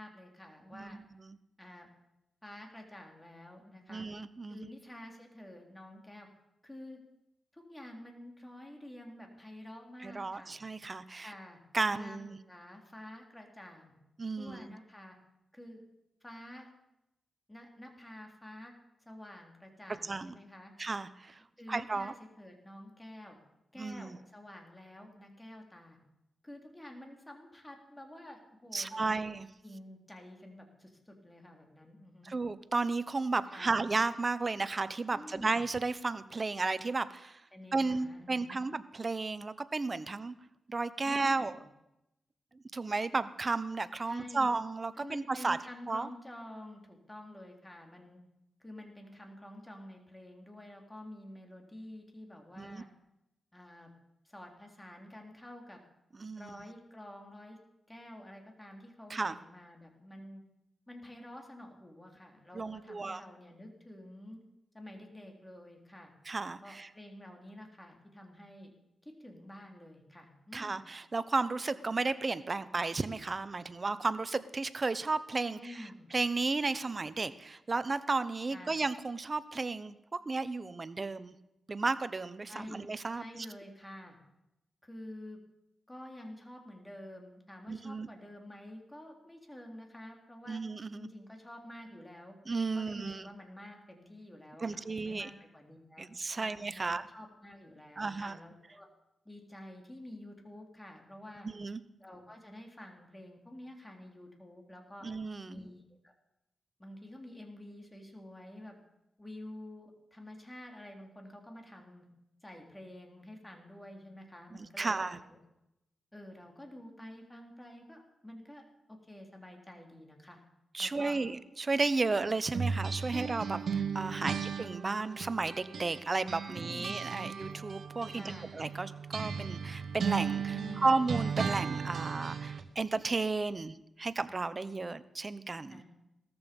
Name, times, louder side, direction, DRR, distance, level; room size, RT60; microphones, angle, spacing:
voice 1, 0.0-1.0 1.6-1.9 2.4-4.1 4.5-6.3 6.6-7.0 7.5-10.6 11.2-11.6 11.9-13.9 14.4-15.2 15.5-15.8 16.2-16.7 17.5-18.7 19.1-20.7 21.6-23.4 23.7-26.0 26.4-29.2 29.6-32.3 33.5-33.7 35.1-35.6 37.5-38.6 41.0-41.6 44.1-44.5 45.0-48.2 48.6-52.9 53.5-53.9 54.2-55.8 56.3-57.6 57.9-60.4 60.9-64.4 64.7-66.1 66.6-68.7 69.0-70.8 75.5-76.1 78.5-78.8 82.5-82.8 83.1-84.2 84.8-85.4 85.9-90.6 90.9-92.4 92.7-96.1 96.3-98.9 99.3-101.5 102.0-105.1 105.5-106.1 106.8-108.8 109.2-112.1 112.4-115.4 116.1-118.6 118.9-120.4 120.8-121.2 122.0-122.2 122.7-122.8 123.1-123.2 124.1-124.5 126.5-127.0 128.1-128.5 130.5-131.1 135.7-135.8, left 1 dB, 15° left, 2 dB, 3.7 m, -49 dB
voice 2, 0.7-1.4 3.9-4.7 10.0-11.3 11.7-12.4 14.2-14.7 20.0-20.3 20.8-21.4 21.7-22.1 23.8-24.2 28.7-29.5 32.2-37.4 37.7-40.3 40.7-41.6 42.7-45.6 45.9-46.1 52.6-52.8 56.2-56.5 59.1-59.4 62.5-63.2 66.3-66.9 70.5-79.9 80.3-81.3 81.7-83.5 87.7-88.1 90.5-91.1 92.5-93.2 94.6-95.3 96.0-97.0 98.0-98.3 101.5-101.8 105.0-105.6 114.5-115.2 120.7-128.2 128.5-135.8, right 3 dB, 40° right, 14 dB, 1.0 m, -33 dB
sound 1, 122.5-126.0 126.3-132.7, right 6 dB, 70° right, 1.2 m, -36 dB
18.0 x 14.0 x 5.4 m, 0.87 s
cardioid pair, 65°, 0 cm